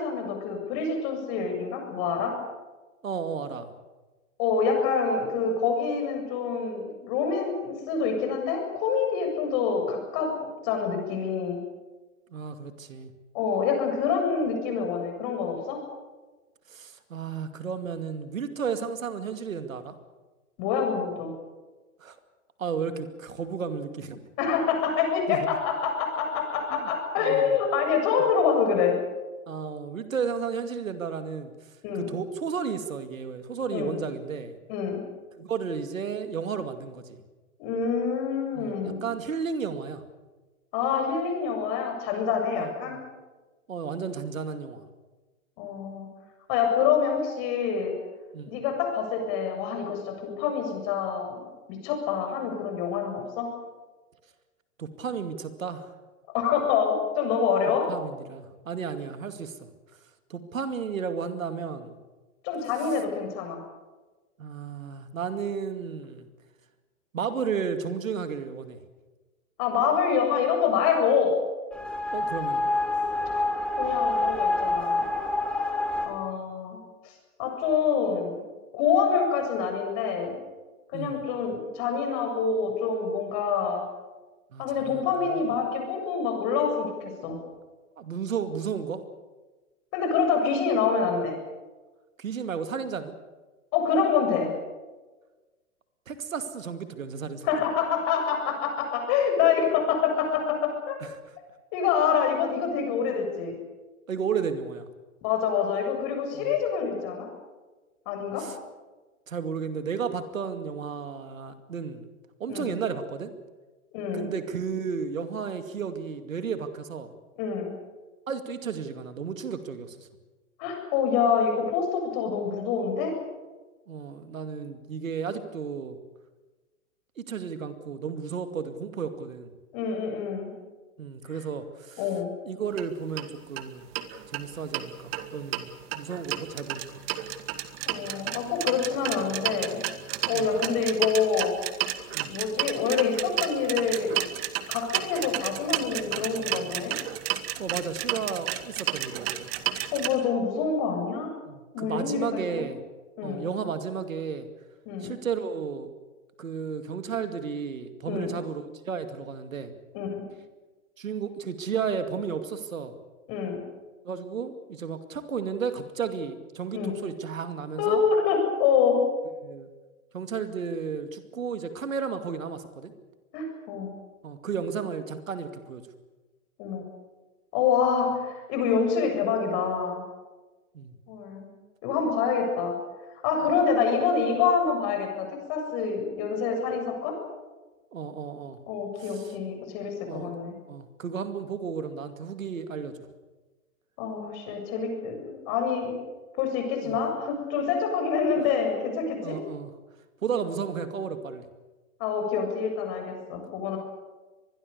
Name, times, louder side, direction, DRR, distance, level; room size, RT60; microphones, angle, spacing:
voice 1, 0.0-2.3 4.4-10.3 10.6-11.6 13.3-15.8 20.6-21.3 24.4-29.0 31.8-32.1 33.7-34.0 34.7-35.0 37.6-39.0 40.7-43.0 45.6-46.1 46.5-47.9 48.5-51.4 51.7-53.5 56.3-57.9 62.4-63.6 69.6-71.3 73.8-75.0 76.0-76.8 77.4-78.4 78.7-80.4 80.9-83.8 84.6-87.4 89.9-91.4 93.7-94.5 97.4-101.0 101.7-103.5 105.2-107.3 108.1-108.4 112.5-112.7 113.9-114.3 117.4-117.7 120.6-123.2 129.7-130.5 132.0-132.3 137.8-139.8 140.3-141.5 142.3-144.2 144.7-146.9 149.9-151.3 151.7-152.6 153.2-153.5 154.9-155.1 158.1-158.3 159.9-160.2 163.3-163.6 166.7-167.0 167.8-169.0 173.3-173.9 176.6-176.8 177.5-180.0 181.1-181.5 181.8-182.7 183.2-187.2 188.7-190.5 194.0-195.9 196.4-199.4 202.0-203.8, left 6 dB, 40° left, 4 dB, 7.4 m, -26 dB
voice 2, 3.0-3.7 12.3-13.1 16.7-20.0 22.0-22.2 22.6-24.2 25.3-25.5 26.7-26.8 27.2-27.5 29.5-31.5 31.9-34.5 35.4-37.2 38.6-40.0 42.5-43.0 43.7-44.8 48.3-48.6 54.8-55.9 57.9-59.7 60.3-62.0 64.4-66.3 67.1-68.8 72.1-72.6 80.9-81.2 84.5-85.5 88.0-89.0 92.2-93.2 96.1-97.5 101.0-101.3 104.1-104.9 106.3-106.6 108.4-108.6 109.3-112.1 112.4-113.3 114.1-117.1 118.3-120.1 123.9-126.0 127.2-129.5 131.0-132.1 132.4-133.9 134.3-136.8 140.3-140.5 142.1-142.3 147.6-149.5 151.5-152.8 153.2-154.5 155.0-155.9 156.4-159.7 161.0-162.9 164.0-168.0 169.4-169.7 170.1-172.9 174.2-175.8 180.7-180.9 187.9-188.6 189.0-189.3 190.0-190.4 190.6-192.9 196.8-197.0 199.2-199.7 200.2-201.5, right 6 dB, 70° right, 9 dB, 2.5 m, -33 dB
sound 1, 71.7-76.1, left 2 dB, ahead, 3.5 m, -27 dB
sound 2, 132.7-132.8 133.2-133.3 133.6-133.7 133.9-134.8 135.1-150.1, right 13 dB, 45° right, 2.1 m, -31 dB
25.5 x 20.5 x 6.8 m, 1.2 s
figure-of-eight pair, 110°, 41 cm